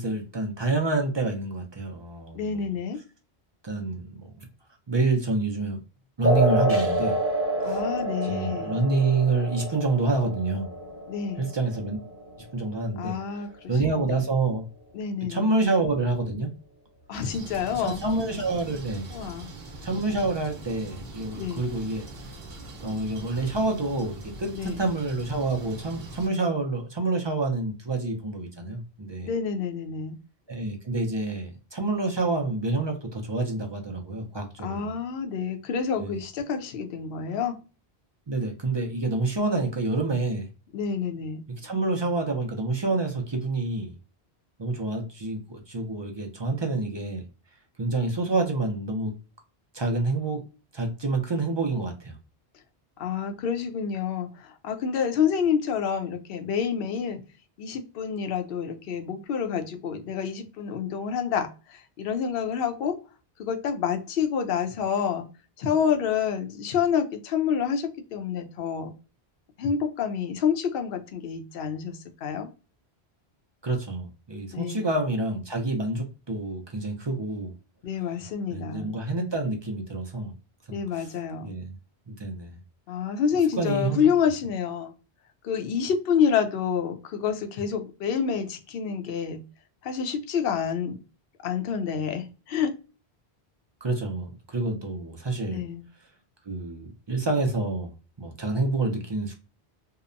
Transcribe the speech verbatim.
일단 다양한 때가 있는 것 같아요. 어 뭐 네네네. 일단 뭐 매일 전 요즘에 러닝을 하고 있는데 아 이제 네. 러닝을 이십 분 정도 하거든요. 네. 헬스장에서 면 이십 분 정도 하는데 아 러닝하고 그러시군요. 나서 그 네네네. 찬물 샤워를 하거든요. 아 차 진짜요? 찬물 샤워를 네. 우와. 찬물 샤워를 할 때 요 네. 그리고 이게 어 이게 원래 샤워도 이게 네. 뜨뜻한 물로 샤워하고 찬 찬물 샤워로 찬물로 샤워하는 두 가지 방법이 있잖아요. 근데 네네네네네. 예 근데 이제 찬물로 샤워하면 면역력도 더 좋아진다고 하더라고요 과학적으로. 아 네. 그래서 그 네. 시작하시게 된 거예요? 네네. 근데 이게 너무 시원하니까 여름에 네네네. 이렇게 찬물로 샤워하다 보니까 너무 시원해서 기분이 너무 좋아지고 지고 이게 저한테는 이게 굉장히 소소하지만 너무 크 작은 행복 작지만 큰 행복인 것 같아요. 아 그러시군요. 아 근데 선생님처럼 이렇게 매일매일 이십 분이라도 이렇게 목표를 가지고 '내가 이십 분 운동을 한다.' 이런 생각을 하고 그걸 딱 마치고 나서 샤워를 시원하게 찬물로 하셨기 때문에 더 행복감이 성취감 같은 게 있지 않으셨을까요? 그렇죠. 이 네. 성취감이랑 자기 만족도 굉장히 크고 네 예 이제 맞습니다. 뭔가 해냈다는 느낌이 들어서 그래서 네 맞아요. 예 네네. 아 선생님 습관이 진짜 형성 네. 훌륭하시네요. 그 이십 분이라도 그것을 계속 매일매일 지키는 게 사실 쉽지가 않 않던데. 그렇죠. 그리고 또 사실 네. 그 일상에서 뭐 작은 행복을 느끼는 습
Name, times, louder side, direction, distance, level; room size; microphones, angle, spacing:
voice 1, 0.0-2.7 3.6-4.3 4.9-5.8 6.2-7.2 7.7-7.8 8.2-10.7 11.4-12.0 12.5-13.2 13.7-14.6 15.3-16.5 17.8-19.1 19.8-22.0 22.8-29.3 30.5-34.9 36.0-36.2 38.3-40.5 41.6-43.9 44.6-47.2 47.8-49.1 49.7-50.4 50.7-52.2 73.6-77.5 78.5-80.3 80.7-80.8 81.4-81.7 82.1-82.5 83.6-84.0 93.8-95.6 96.5-97.9 98.2-99.3, right 3 dB, 45° right, 0.3 m, -27 dB
voice 2, 2.3-3.0 7.6-8.8 11.1-11.5 13.0-14.2 14.9-15.5 17.1-18.0 19.1-19.5 21.3-21.7 24.5-24.9 29.2-30.2 34.6-37.6 40.7-41.5 53.0-57.2 57.6-63.0 63.4-65.3 65.6-68.9 69.6-72.5 74.5-74.9 77.8-78.9 80.7-81.6 82.9-84.9 85.4-89.4 89.8-91.0 91.4-92.7 95.5-95.8, left 7 dB, 65° left, 0.7 m, -28 dB
sound 1, 6.2-13.3, right 1 dB, 15° right, 0.8 m, -28 dB
sound 2, 17.1-26.3, right 2 dB, 65° right, 0.8 m, -42 dB
2.8 x 2.1 x 2.4 m
omnidirectional pair, 1.1 m